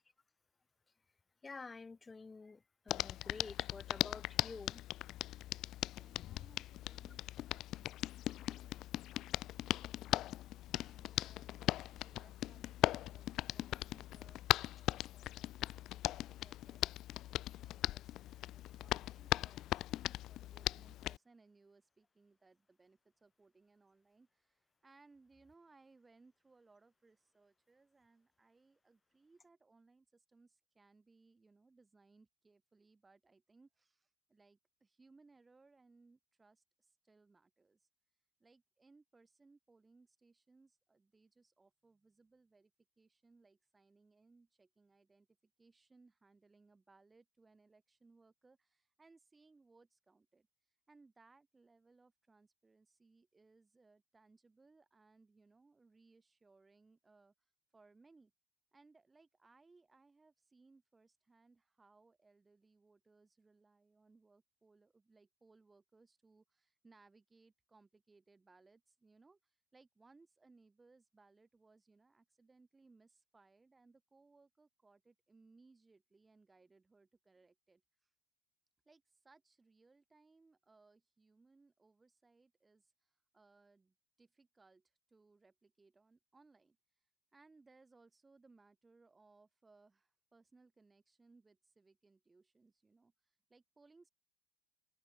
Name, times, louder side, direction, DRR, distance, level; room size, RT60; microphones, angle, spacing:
voice 1, 1.4-4.8, left 4 dB, 15° left, 0.8 m, -50 dB
Hands, 2.9-21.2, left 14 dB, 50° left, 0.3 m, -39 dB
voice 2, 6.0-7.2 7.5-9.9 10.2-10.5 10.8-37.9 38.4-42.7 43.0-50.5 50.9-57.3 57.7-58.3 58.7-78.1 78.9-86.8 87.3-94.1, right 3 dB, 15° right, 7.6 m, -67 dB
open air
supercardioid pair, 100°, 0 cm